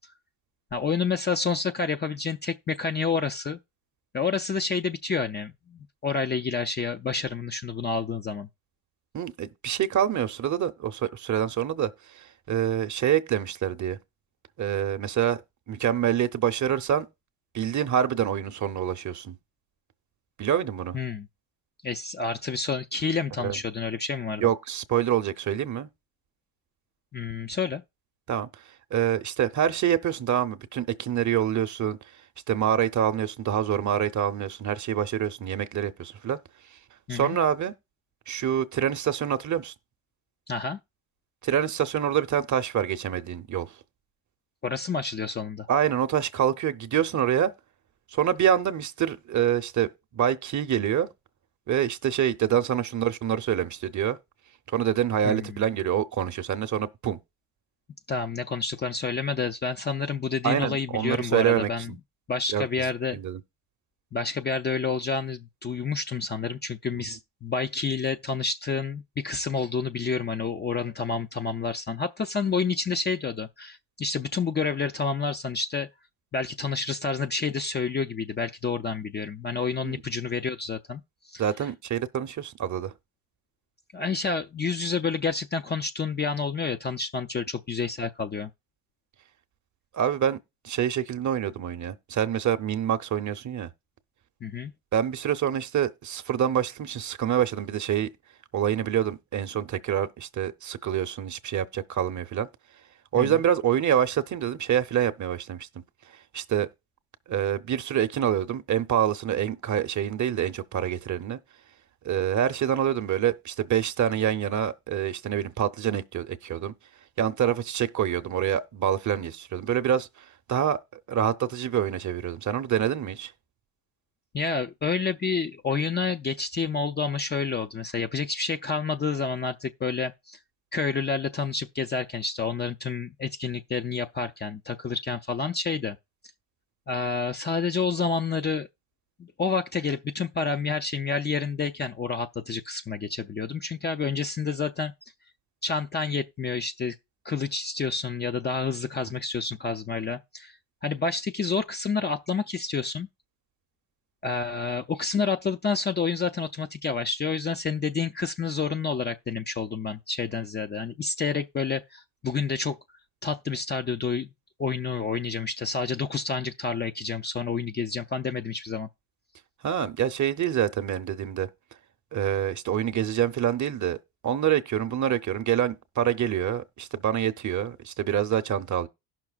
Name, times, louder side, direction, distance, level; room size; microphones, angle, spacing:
voice 1, 0.7-3.6 4.1-8.5 20.9-21.3 21.8-24.5 27.1-27.8 37.1-37.4 40.5-40.8 44.6-45.7 55.2-55.6 58.1-61.9 62.3-63.2 64.1-75.9 76.3-81.7 83.9-88.5 94.4-94.7 103.2-103.4 124.3-130.4 130.7-136.0 136.9-138.7 139.2-144.9 145.6-147.0 147.2-150.6 150.8-153.1 154.2-162.8 163.2-164.3 164.6-168.9, left 5 dB, 25° left, 0.4 m, -29 dB
voice 2, 9.1-11.9 12.2-14.0 14.6-15.4 15.7-17.1 17.5-19.4 20.4-21.0 23.4-23.6 24.4-25.9 28.3-28.5 28.9-32.0 32.5-36.4 37.1-37.7 38.3-39.7 41.4-43.7 45.7-47.5 48.1-49.9 50.1-51.1 51.7-54.2 54.7-57.2 60.4-61.7 62.5-62.9 63.1-63.4 79.8-80.0 81.4-82.9 89.9-90.4 90.6-93.7 94.9-98.1 98.5-102.5 103.1-105.7 106.3-106.7 107.3-111.4 112.0-116.7 117.2-120.1 120.5-120.8 121.1-123.3 169.6-171.5 172.1-174.0 174.2-178.9, right 10 dB, 40° right, 0.7 m, -26 dB
17.0 x 6.0 x 2.3 m
cardioid pair, 95°, 47 cm